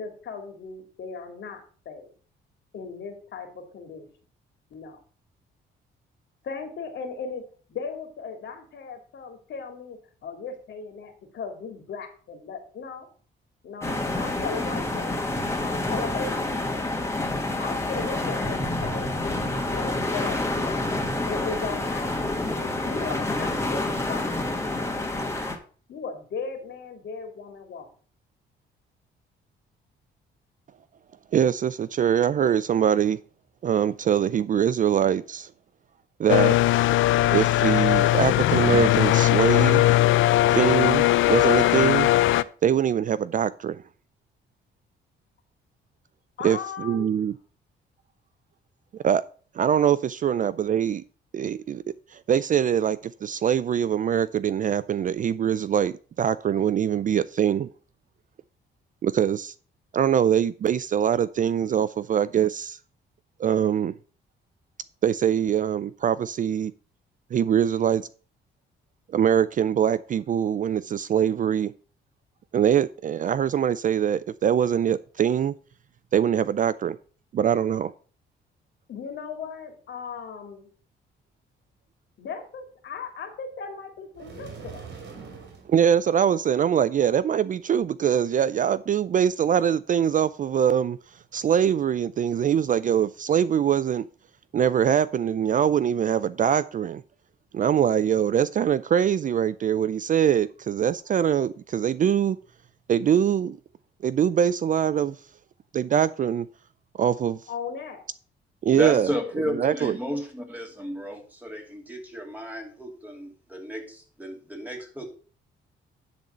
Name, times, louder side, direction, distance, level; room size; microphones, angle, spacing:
voice 1, 0.0-2.1 2.7-4.1 4.7-5.0 6.4-7.4 7.7-13.1 13.6-17.1 17.6-20.8 21.3-22.2 22.6-24.4 25.9-27.9 46.4-47.2 78.9-80.7 82.2-84.9 107.5-108.0, left 5 dB, 65° left, 2.4 m, -37 dB
sound 1, 13.8-25.5, left 2 dB, 15° left, 1.9 m, -28 dB
voice 2, 31.3-33.2 33.6-35.5 36.2-36.6 37.3-39.8 40.5-42.1 42.6-43.8 46.4-47.3 49.0-49.2 49.5-51.0 51.3-51.8 52.1-57.7 59.0-59.5 59.9-62.8 63.4-63.9 65.0-66.7 67.3-68.1 69.1-71.7 72.5-75.5 76.1-77.0 77.3-77.9 85.7-91.0 91.3-94.1 94.5-97.0 97.5-102.4 102.9-103.6 104.0-105.2 105.7-106.5 107.0-107.4 108.6-109.1 109.6-109.9, right 9 dB, 40° right, 0.4 m, -23 dB
sound 2, 36.3-42.4, left 16 dB, 80° left, 0.5 m, -19 dB
sound 3, 84.2-85.7, right 5 dB, 60° right, 2.8 m, -41 dB
voice 3, 108.7-115.1, equal, 10° right, 2.5 m, -32 dB
10.5 x 3.9 x 6.7 m
cardioid pair, 90°, 20 cm